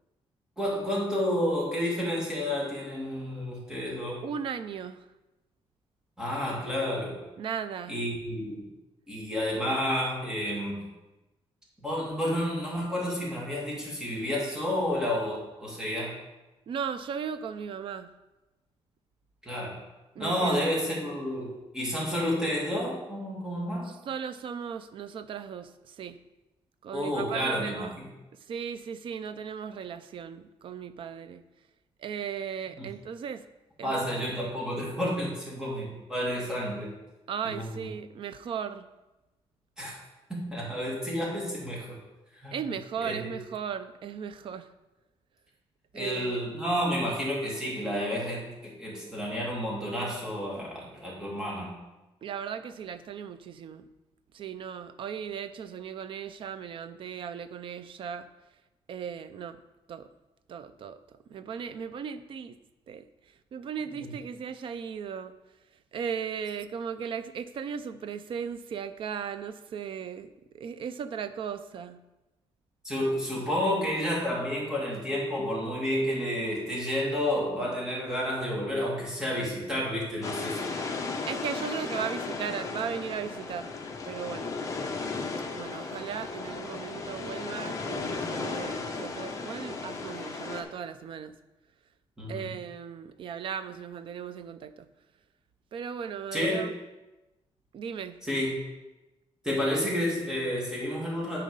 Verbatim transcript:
¿Cu- ¿Cuánto, qué diferencia de edad tienen ustedes dos? Un año, Ah, claro. nada. Y, y además, eh, vos, vos no, no me acuerdo si me habías dicho si vivías sola o, o seguías. No, yo vivo con mi mamá. Claro. Mi No, debe ser. ¿Y son solo ustedes dos con, con mamá? Solo somos nosotras dos, sí. Con mi Oh, papá no claro, me tenemos... imagino. Sí, sí, sí, no tenemos relación con mi padre. Eh, entonces, en Pasa, ese... yo tampoco tengo relación con mi padre de sangre. Ay, Tengo- sí, mejor. A ver, sí, a veces mejor. Es mejor, es Eh, mejor, es mejor. Eh, el, no, me imagino que sí, que la debes ex- extrañar un montonazo a, a tu hermana. la verdad que sí, la extraño muchísimo. Sí, no, hoy de hecho soñé con ella, me levanté, hablé con ella. Eh, no, todo, todo, todo, todo. Me pone, me pone triste. Me pone triste que se haya ido. Eh, como que la ex- extraño su presencia acá, no sé. Es, es otra cosa. Su- supongo que ella también con el tiempo, por muy bien que le esté yendo, va a tener ganas de volver, aunque sea a visitar, ¿viste? No sé si. Es que yo creo que va a visitar, va a venir a visitar. Pero bueno, bueno, ojalá en algún momento vuelva y se puede, se puede, igual hacemos videollamada todas las semanas. Ujú. Eh, y hablamos y nos mantenemos en contacto. Pero bueno, Mariano, Che, dime. sí, ¿te parece que eh, seguimos en un rato?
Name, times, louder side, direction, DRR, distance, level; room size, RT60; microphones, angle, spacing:
voice 1, 0.6-4.2 6.2-7.1 7.9-8.6 9.1-10.8 11.8-16.1 19.4-19.7 20.2-23.9 26.9-27.9 32.8-32.9 33.8-36.9 37.4-37.8 39.8-40.0 40.3-42.0 42.4-42.6 43.0-43.3 45.9-51.7 64.0-64.1 72.8-80.8 92.2-92.5 96.3-96.6 98.2-98.5 99.4-101.4, equal, 5° right, -5 dB, 2.3 m, -30 dB
voice 2, 4.2-5.0 7.4-8.0 16.7-18.1 20.2-20.6 23.8-26.2 26.8-27.9 28.5-31.4 32.0-33.4 33.8-34.1 37.3-38.9 42.5-44.7 45.9-46.5 52.2-53.8 54.3-58.3 58.9-59.6 59.9-60.1 60.5-61.0 61.3-62.6 62.9-63.1 63.5-65.3 65.9-70.3 70.5-72.0 81.3-83.7 84.0-84.5 85.5-91.3 92.3-94.7 95.7-96.7 97.7-98.2, right 7 dB, 55° right, 12 dB, 0.5 m, -37 dB
sound 1, 80.2-90.6, left 4 dB, 30° left, 0.9 m, -35 dB
10.0 x 4.3 x 5.4 m, 1.0 s
wide cardioid pair, 155°, 10 cm